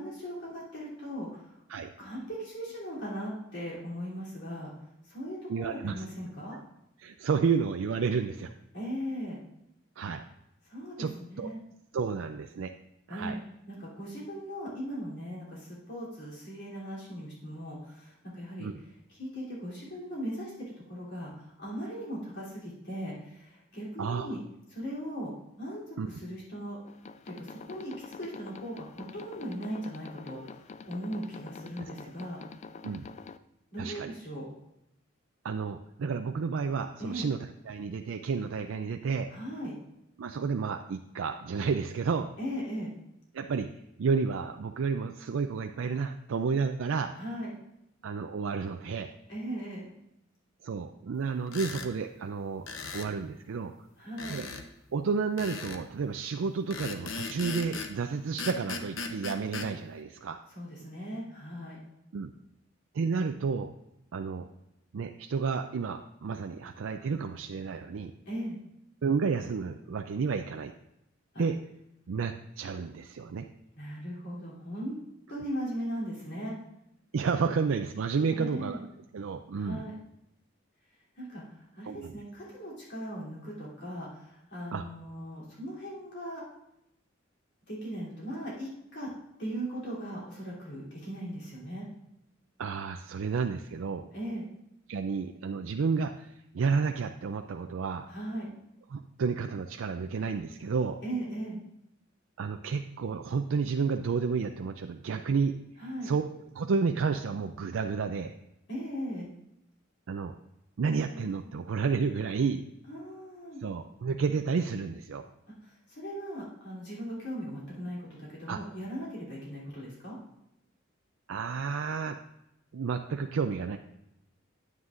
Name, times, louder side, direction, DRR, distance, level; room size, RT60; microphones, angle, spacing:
voice 1, 0.0-1.4 2.0-4.7 5.0-6.6 8.7-9.4 10.6-11.6 13.1-13.4 13.7-18.7 19.2-24.4 24.7-25.3 25.6-26.8 27.2-27.9 28.2-32.4 33.7-34.5 37.0-37.3 39.3-39.7 42.4-42.9 47.2-47.5 49.3-49.9 54.0-54.4 60.5-61.8 68.3-68.6 71.3-71.5 73.7-74.9 75.3-76.5 78.3-78.8 79.5-79.9 81.2-86.4 87.7-89.1 89.4-91.8 94.1-94.5 98.1-98.5 101.0-101.6 105.8-106.1 108.7-109.3 112.9-113.6 115.6-120.2, equal, 60° left, -6 dB, 3.1 m, -38 dB
voice 2, 5.5-6.0 7.0-8.5 10.0-10.2 11.0-11.1 11.4-11.5 11.9-12.7 13.1-13.4 18.6-18.7 24.0-24.3 26.0-26.1 31.8-31.9 32.8-33.1 33.8-34.1 35.4-37.4 37.7-39.3 40.2-42.3 43.3-43.7 44.0-47.1 48.0-49.1 50.6-53.7 54.3-54.5 54.9-60.4 62.1-62.3 62.9-63.7 64.1-64.5 64.9-68.1 69.0-70.7 71.4-71.6 72.1-73.5 77.1-78.8 79.1-79.8 81.8-82.2 84.7-84.8 92.6-94.1 94.9-98.1 98.9-101.0 102.4-105.6 106.0-106.2 106.5-108.4 110.1-110.3 110.8-112.6 113.6-115.2 118.5-118.6 121.3-122.2 122.7-123.8, right 5 dB, 75° right, 6 dB, 0.4 m, -31 dB
sound 1, 26.9-33.4, left 5 dB, 35° left, 0.3 m, -47 dB
sound 2, 51.5-51.9 52.7-53.1 54.2-54.7 55.4-55.8 56.7-58.0 58.4-59.7, left 4 dB, 75° left, 0.9 m, -38 dB
9.5 x 9.4 x 2.5 m, 0.85 s
head